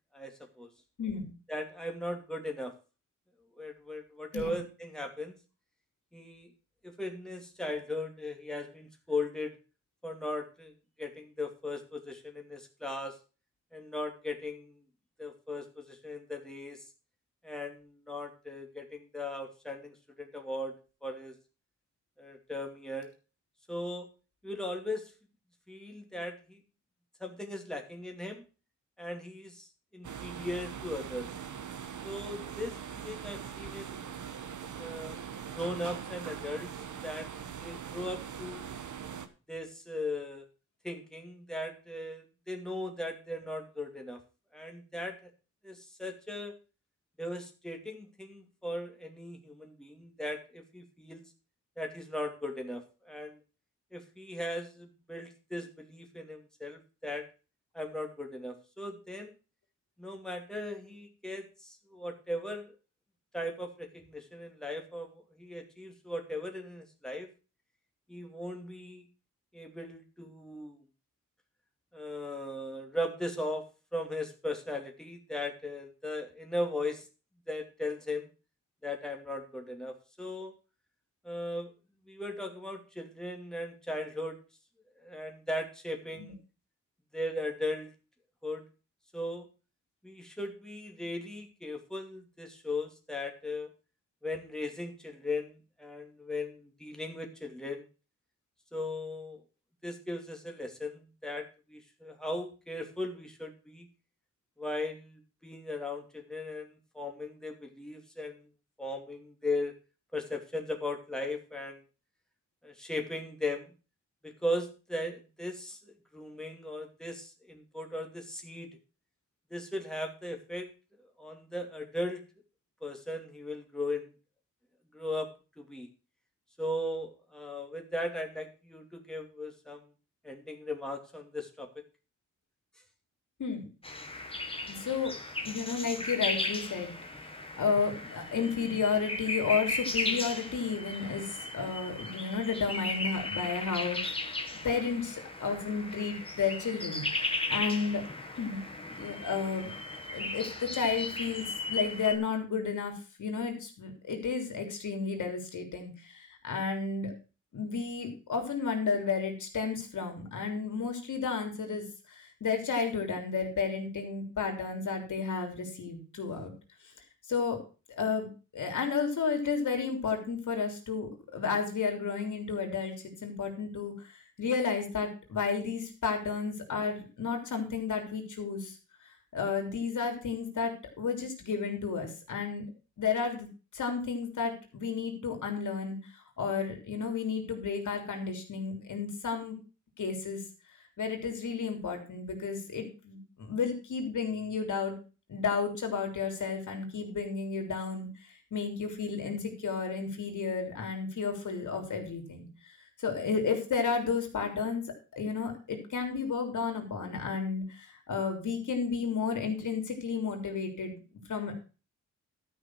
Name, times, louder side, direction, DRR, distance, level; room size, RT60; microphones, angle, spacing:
voice 1, 0.1-0.7 1.5-2.7 3.6-5.4 6.1-6.5 6.8-9.5 10.0-10.7 11.0-13.2 13.7-14.8 15.2-16.9 17.4-20.8 21.0-21.4 22.2-23.1 23.7-24.1 24.4-25.1 25.7-26.6 27.2-28.4 29.0-29.7 29.9-31.3 32.0-34.1 34.8-35.2 35.5-36.8 37.0-37.3 37.6-38.8 39.5-40.5 40.8-44.2 44.5-45.3 45.6-46.5 47.2-51.2 51.8-53.4 53.9-57.2 57.7-59.3 60.0-62.7 63.3-67.3 68.1-69.1 69.5-70.8 71.9-73.7 73.9-77.1 77.5-78.3 78.8-80.5 81.2-81.7 82.1-84.4 85.0-86.4 87.1-87.9 88.4-88.6 89.1-89.5 90.0-93.7 94.2-97.9 98.7-99.4 99.8-103.9 104.6-108.5 108.8-109.8 110.1-111.8 112.6-113.7 114.2-118.8 119.5-120.7 121.2-122.2 122.8-124.1 124.9-125.3 125.6-125.9 126.6-129.9 130.2-131.7, left 1 dB, ahead, 2 dB, 2.6 m, -38 dB
voice 2, 1.0-1.3 4.3-4.6 86.2-86.3 133.4-133.7 134.6-135.1 135.4-136.9 137.6-144.0 144.6-147.1 147.5-148.0 148.4-148.6 149.0-149.7 150.1-157.1 157.5-166.5 167.3-167.6 168.0-172.9 173.2-174.0 174.4-178.7 179.3-182.7 183.0-186.0 186.4-189.5 190.0-190.4 191.0-195.0 195.3-198.1 198.5-202.5 203.0-204.9 205.2-211.0 211.3-211.6, left 5 dB, 85° left, 4 dB, 3.6 m, -32 dB
sound 1, 30.0-39.3, right 8 dB, 80° right, 1.3 m, -42 dB
sound 2, 133.8-152.2, left 2 dB, 20° left, 1.8 m, -36 dB
13.0 x 6.1 x 6.1 m, 0.33 s
wide cardioid pair, 110°, 30 cm